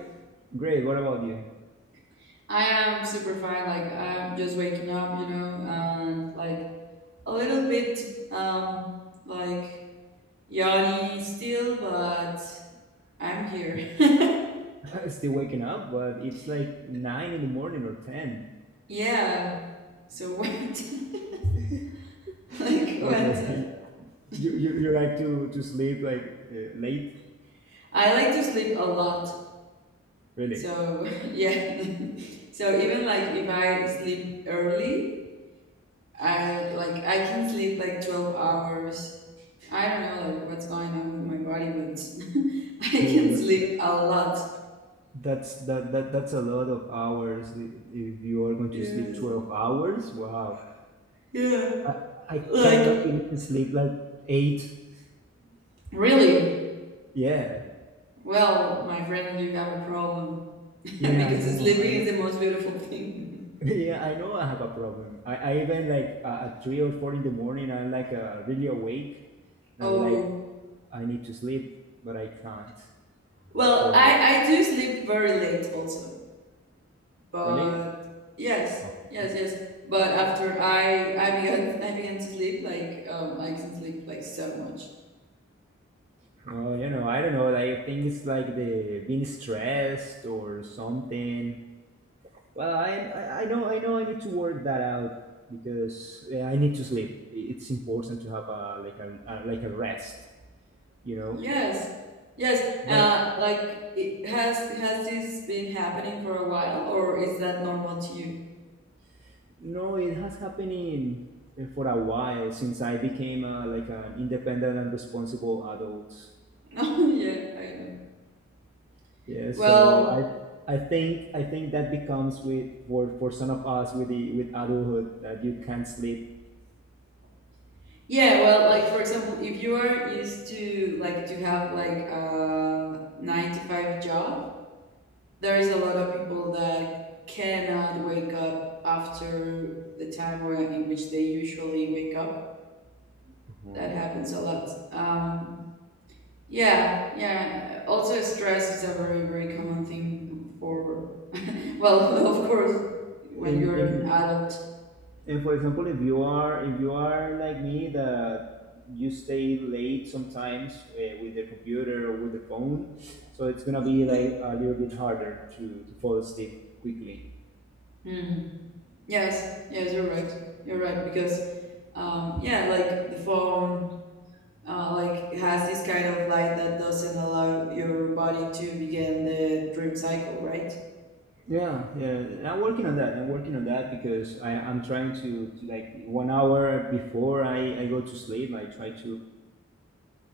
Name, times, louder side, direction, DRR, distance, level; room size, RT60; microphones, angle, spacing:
voice 1, 0.5-1.4 14.8-18.4 21.3-21.8 22.5-23.7 24.0-27.1 30.4-30.7 34.3-34.4 43.0-43.4 45.1-50.6 51.8-54.7 57.1-57.6 61.0-62.1 63.6-69.1 69.8-70.2 70.9-71.7 72.0-72.9 73.8-74.1 77.4-77.8 86.4-91.6 92.6-95.1 95.5-100.1 101.0-101.4 102.8-103.1 109.6-111.2 111.6-116.3 119.3-120.2 120.7-126.2 143.6-143.9 153.3-154.0 155.3-158.4 158.9-166.5 166.8-167.2 172.4-172.5 181.5-189.1, right 2 dB, 35° right, 2 dB, 0.6 m, -29 dB
voice 2, 2.5-6.6 7.3-8.9 9.3-9.7 10.5-12.6 13.2-14.4 14.8-14.9 18.9-19.6 20.1-21.5 22.5-23.5 24.3-24.6 27.9-29.3 30.6-35.1 36.2-39.1 39.6-44.4 48.7-49.2 51.3-51.8 52.4-52.9 55.9-56.5 58.2-60.4 60.8-63.4 69.8-70.3 73.5-76.1 77.3-77.9 78.4-78.8 79.1-79.5 79.8-84.9 101.3-101.8 102.4-108.4 116.7-117.9 119.5-120.1 128.1-134.4 135.4-136.9 137.3-142.3 143.7-144.7 144.9-145.5 146.5-151.0 151.3-152.8 153.3-154.6 164.1-164.3 168.0-168.5 169.1-169.4 169.7-170.4 170.6-171.4 171.9-173.9 174.6-180.7 182.8-182.9, right 1 dB, 60° right, -2 dB, 3.2 m, -26 dB
17.0 x 14.0 x 2.2 m, 1.2 s
head